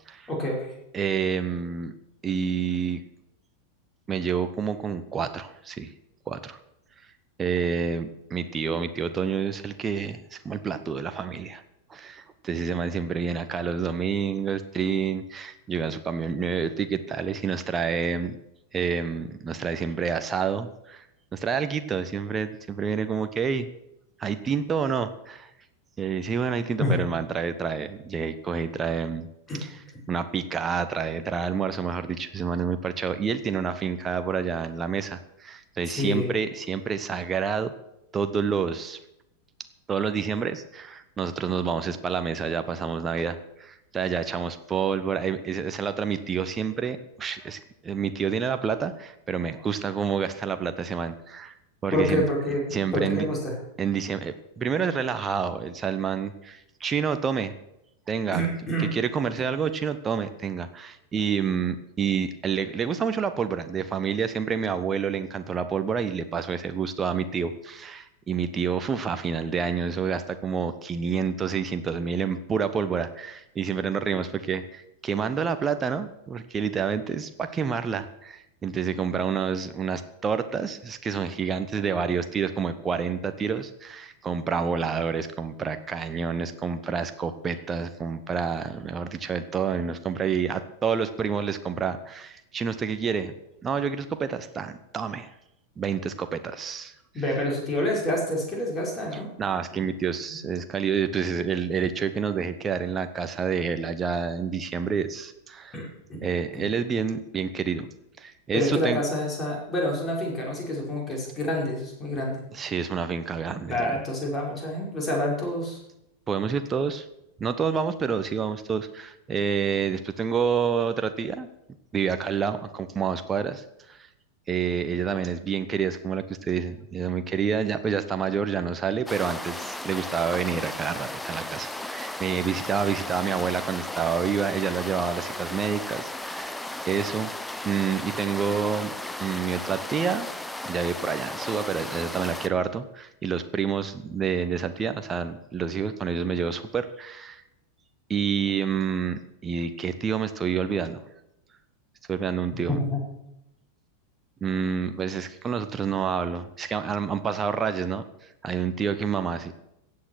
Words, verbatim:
Ok. Em, y me llevo como con cuatro, sí, cuatro. Eh, mi tío, mi tío Toño es el que es como el plato de la familia. Entonces ese man siempre viene acá los domingos, trin, llega en su camioneta y qué tales, y nos trae, em, nos trae siempre asado, nos trae alguito, siempre, siempre viene como que, hey, ¿hay tinto o no? Y sí, bueno, hay tinto, pero el man trae, trae, llega y coge y trae em, una picada, trae, trae almuerzo, mejor dicho, ese man es muy parchado. Y él tiene una finca por allá en la mesa. Entonces Sí. siempre, siempre sagrado, todos los, todos los diciembres, nosotros nos vamos es para la mesa, ya pasamos Navidad. O sea, ya echamos pólvora. eh, Esa esa es la otra, mi tío siempre, ush, es- eh, mi tío tiene la plata, pero me gusta cómo gasta la plata ese man. ¿Por Porque qué? siempre, ¿Por qué? ¿Por siempre qué en, le di- gusta? en diciembre, eh, primero es relajado, el salmán, chino, tome, tenga, que quiere comerse algo, chino, tome, tenga. Y, mm, y le, le gusta mucho la pólvora, de familia siempre mi abuelo le encantó la pólvora y le pasó ese gusto a mi tío. Y mi tío, uf, a final de año, eso gasta como quinientos seiscientos mil en pura pólvora. Y siempre nos reímos porque quemando la plata, ¿no? Porque literalmente es para quemarla. Entonces se compra unos, unas tortas, es que son gigantes de varios tiros, como de cuarenta tiros. Compra voladores, compra cañones, compra escopetas, compra, mejor dicho, de todo. Y nos compra y a todos los primos les compra, Chino, ¿usted qué quiere? No, yo quiero escopetas. Tan, tome, veinte escopetas. Ve, pero su tío les gasta, es que les gasta, ¿no? No, es que mi tío es, es cálido y pues el, el hecho de que nos deje quedar en la casa de él allá en diciembre es, eh, él es bien, bien querido. Pero es Eso que la ten, casa esa, bueno, es una finca, ¿no? Así que supongo que es grande, eso es muy grande. sí es una finca grande, Claro, grande. entonces va mucha gente, o sea, van todos. Podemos ir todos, no todos vamos, pero sí vamos todos. Eh, después tengo otra tía, vive acá al lado, como como a dos cuadras. Eh, ella también es bien querida, es como la que usted dice, ella es muy querida, ya pues ya está mayor, ya no sale, pero antes le gustaba venir a cada rato acá a la casa. Me visitaba, visitaba a mi abuela cuando estaba viva, ella la llevaba a las citas médicas, eso. Mm, y tengo mm, mi otra tía, ya vive por allá en Suba, pero ella también la quiero harto. Y los primos de, de esa tía, o sea, los hijos, con ellos me llevo súper. Y, mm, ¿y qué tío me estoy olvidando? Estoy olvidando un tío. Mm, pues es que con nosotros no hablo. Es que han, han pasado rayas, ¿no? Hay un tío que mi mamá sí.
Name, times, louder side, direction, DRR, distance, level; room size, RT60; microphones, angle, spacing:
voice 1, 0.3-0.7 26.8-27.0 29.5-29.6 36.0-36.3 51.9-53.5 58.3-58.9 97.1-99.3 99.7-99.9 105.7-106.2 106.5-106.7 108.5-112.4 113.7-115.8 116.7-116.8 152.7-153.0, left 1 dB, 20° left, -1 dB, 5.3 m, -27 dB
voice 2, 0.9-1.9 2.2-3.0 4.1-5.9 6.3-6.6 7.4-11.6 11.9-18.4 18.7-21.0 21.3-23.7 24.2-25.5 26.0-29.3 29.6-29.7 30.1-37.7 38.1-39.0 39.9-51.6 51.8-52.2 52.7-53.3 53.8-57.5 58.1-58.4 58.9-93.3 93.6-95.3 95.8-96.9 99.4-105.7 106.2-107.9 108.2-109.0 112.5-113.8 116.3-117.1 117.4-121.5 121.9-124.1 124.5-137.3 137.6-138.9 139.2-140.3 140.7-147.4 148.1-151.0 152.1-152.8 154.4-158.0 158.4-159.5, right 6 dB, 20° right, 10 dB, 0.9 m, -28 dB
sound 1, 129.1-142.5, left 1 dB, 5° left, 0.7 m, -35 dB
15.5 x 8.7 x 6.3 m, 0.85 s
figure-of-eight pair, 90°, 0 cm